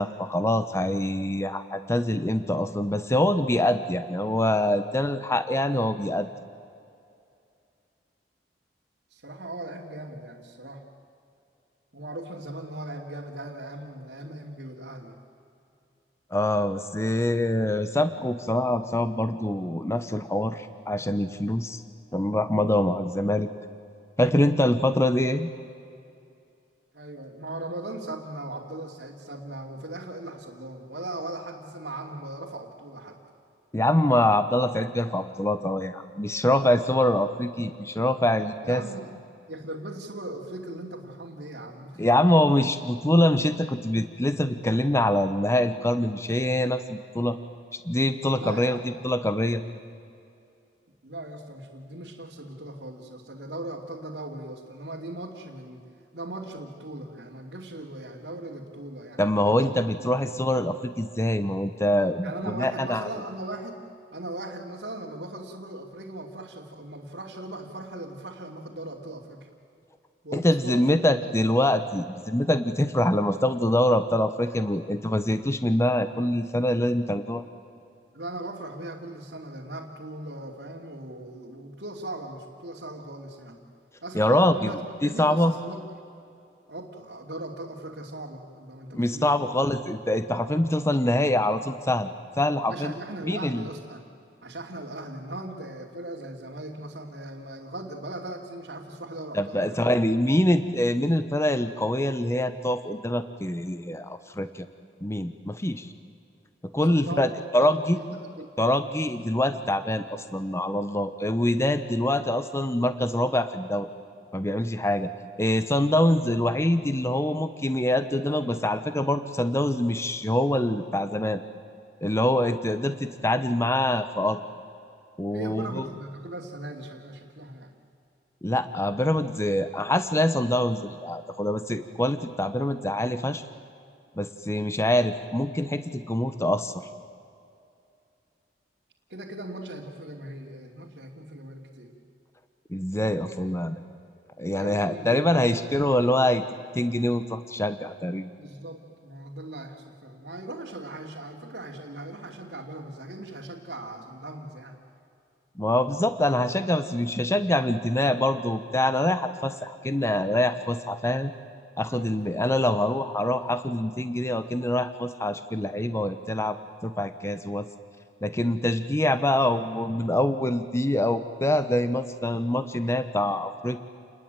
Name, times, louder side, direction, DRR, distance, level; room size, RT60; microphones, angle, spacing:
voice 1, 0.0-6.3 16.3-21.8 22.1-23.5 24.2-25.5 33.7-38.8 42.0-47.4 47.7-49.6 59.2-63.1 70.3-77.4 84.1-84.7 85.0-85.5 88.9-92.9 93.3-93.7 99.3-104.7 105.0-105.9 106.7-108.0 108.6-113.9 114.3-115.1 115.4-121.4 122.0-124.4 125.2-125.8 128.4-133.4 134.2-136.7 142.7-143.8 144.4-146.4 146.7-148.3 155.6-161.3 161.8-166.6 166.8-167.6 168.2-173.8, left 1 dB, 15° left, 11 dB, 1.0 m, -25 dB
voice 2, 9.1-10.8 11.9-15.1 26.9-33.2 38.6-39.1 39.5-42.1 48.3-49.0 51.0-55.8 56.1-60.4 62.2-63.9 64.1-69.5 70.2-71.3 78.1-83.6 84.0-85.8 86.7-89.4 92.7-94.0 94.4-99.9 106.8-107.3 107.6-108.1 108.4-108.5 109.2-109.3 125.3-127.7 139.1-141.9 144.6-145.6 148.3-154.8 161.9-162.2, right 1 dB, 75° right, -4 dB, 2.8 m, -39 dB
29.5 x 21.0 x 9.0 m, 2.5 s
head